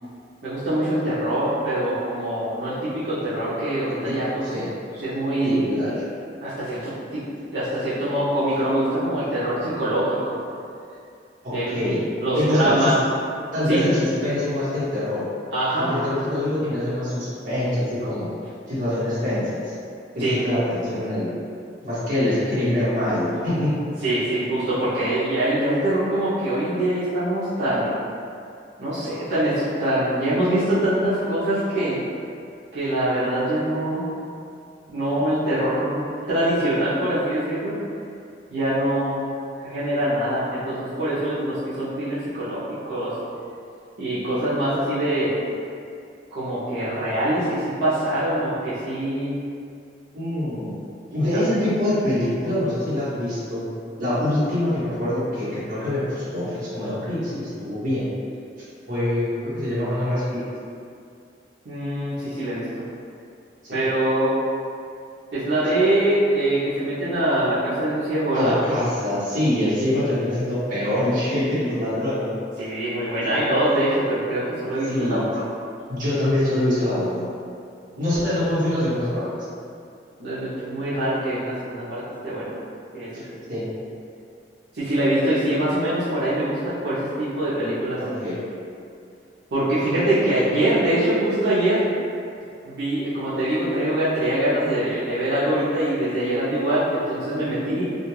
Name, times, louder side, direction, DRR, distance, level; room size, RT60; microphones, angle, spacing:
voice 1, 0.4-4.6 5.0-5.6 6.4-7.2 7.5-10.4 11.5-11.8 12.2-12.9 13.7-13.8 15.5-15.9 20.2-20.4 24.0-28.0 28.8-32.0 32.7-34.1 34.9-37.8 38.5-39.2 39.6-43.1 44.0-45.3 46.3-49.4 51.3-51.4 61.7-62.9 63.7-64.3 65.3-68.5 72.6-75.5 80.2-82.5 82.9-83.4 84.7-88.0 89.5-91.8 92.6-97.8, right 1 dB, 75° right, -13 dB, 0.6 m, -24 dB
voice 2, 5.4-5.9 11.4-12.0 12.3-12.9 13.5-15.3 15.8-18.3 18.7-19.7 20.1-21.3 21.8-23.8 50.1-50.8 51.1-53.7 54.0-58.1 58.9-60.5 63.6-63.8 68.3-72.3 73.2-73.3 74.9-75.2 75.9-77.3 77.9-79.5 83.1-83.2 83.5-83.7 88.0-88.4, left 1 dB, 50° right, -11 dB, 1.0 m, -24 dB
2.3 x 2.2 x 3.1 m, 2.4 s
head